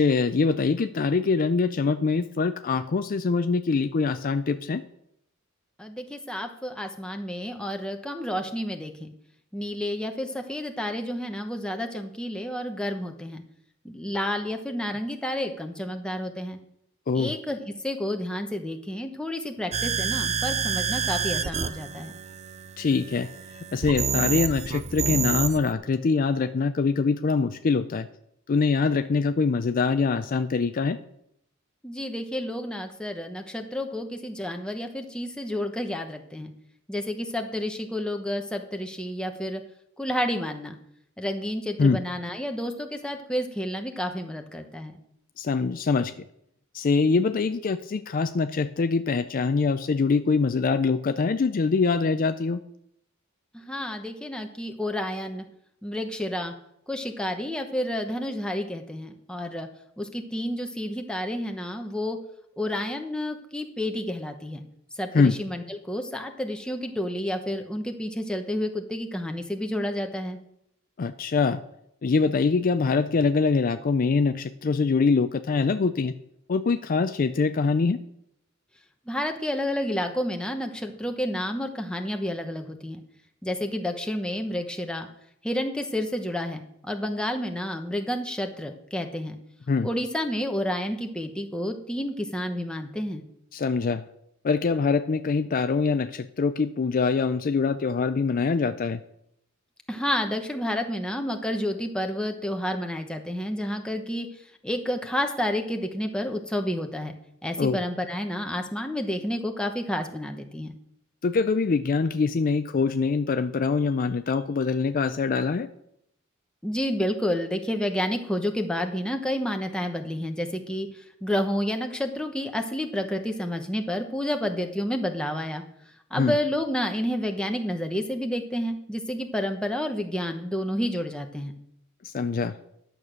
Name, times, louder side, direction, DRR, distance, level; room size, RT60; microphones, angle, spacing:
voice 1, 0.0-4.8 17.1-17.3 22.8-23.3 23.7-28.1 28.5-31.0 41.8-42.0 45.4-46.1 46.7-52.6 65.1-65.3 71.0-71.6 72.0-76.1 76.5-78.0 89.7-89.9 93.5-94.0 94.4-99.0 107.6-107.8 111.2-115.7 126.2-126.4 132.0-132.5, left 4 dB, 45° left, 10 dB, 0.4 m, -24 dB
voice 2, 5.8-9.1 9.5-13.4 13.8-16.6 17.1-17.6 17.8-22.1 31.8-36.5 36.9-39.6 40.0-40.8 41.2-45.0 53.5-55.4 55.8-56.5 56.9-59.7 60.0-62.2 62.6-64.6 64.9-70.4 79.1-83.0 83.4-85.1 85.4-89.4 89.8-93.2 99.9-104.3 104.6-107.2 107.4-110.7 116.6-125.6 126.1-131.5, left 1 dB, 5° left, 4 dB, 1.0 m, -30 dB
sound 1, 19.7-25.7, right 7 dB, 30° right, 0.5 m, -29 dB
11.0 x 6.8 x 6.2 m, 0.76 s
head